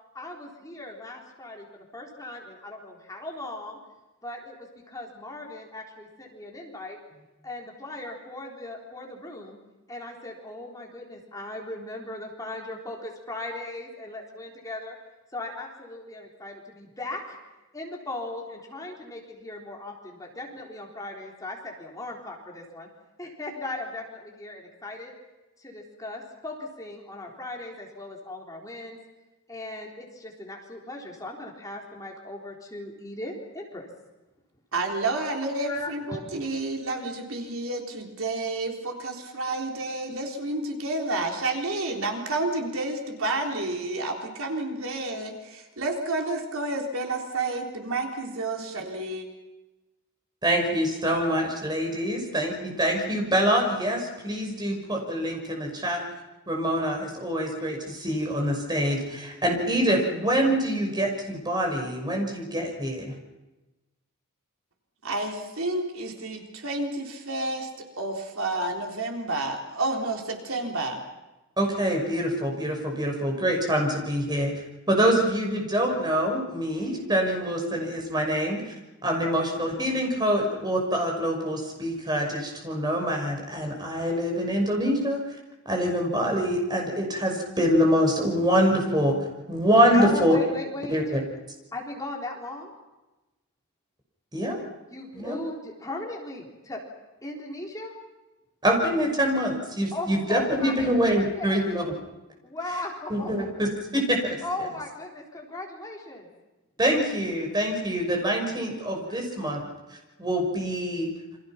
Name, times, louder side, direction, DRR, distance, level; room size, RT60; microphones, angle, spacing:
voice 1, 0.1-3.8 4.2-9.6 9.9-15.0 15.3-17.4 17.7-22.9 23.2-25.1 25.6-29.0 29.5-33.9 35.1-35.2 35.7-36.2 89.9-91.0 91.7-92.7 94.9-96.8 97.2-97.9 99.9-101.6 102.4-103.5 104.4-106.3, left 2 dB, 15° left, -1 dB, 4.0 m, -37 dB
voice 2, 34.7-49.3 65.0-71.0, right 2 dB, 65° right, 2 dB, 3.9 m, -30 dB
voice 3, 50.4-56.0 56.5-63.1 71.6-74.5 74.9-78.7 79.0-85.2 85.7-89.2 89.5-90.4 90.9-91.2 94.3-94.6 95.2-95.4 98.6-101.9 103.1-104.4 106.8-109.6 110.2-111.1, equal, 20° right, 1 dB, 5.9 m, -25 dB
28.5 x 25.0 x 5.9 m, 1.1 s
head